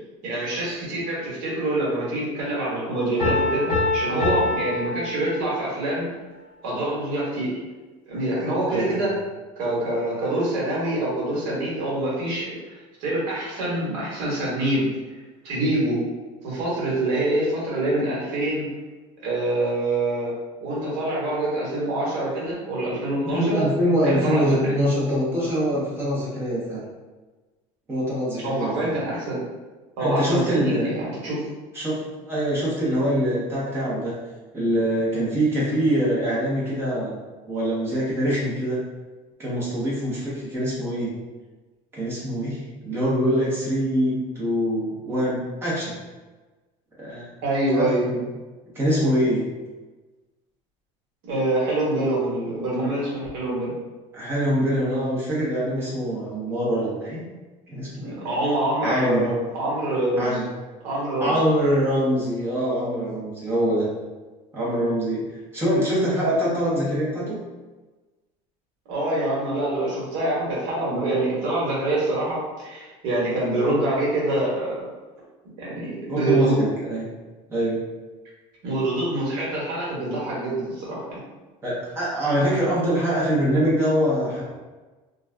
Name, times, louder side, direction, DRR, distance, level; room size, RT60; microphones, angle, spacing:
voice 1, 0.2-6.1 6.6-7.5 8.1-9.1 9.6-14.9 15.4-16.0 16.4-18.7 19.2-20.3 20.6-23.6 24.0-24.8 28.4-29.4 30.0-31.5 47.4-48.1 51.2-53.7 58.0-60.4 60.8-61.3 68.9-74.8 75.6-76.6 78.6-81.2, right 1 dB, 65° right, -6 dB, 1.2 m, -25 dB
Piano, 3.2-5.8, left 2 dB, 30° left, 1.2 m, -25 dB
voice 2, 8.7-9.1 23.2-26.8 27.9-28.9 30.0-30.9 31.7-34.2 34.5-37.2 37.5-38.8 39.4-41.2 41.9-46.0 47.0-47.3 47.7-48.2 48.7-49.4 54.1-57.2 57.7-58.1 58.8-59.3 60.2-60.5 61.2-63.9 64.5-67.4 76.1-77.1 77.5-77.8 81.6-84.4, equal, 15° right, -7 dB, 0.9 m, -24 dB
2.4 x 2.3 x 3.2 m, 1.2 s
cardioid pair, 170°, 15 cm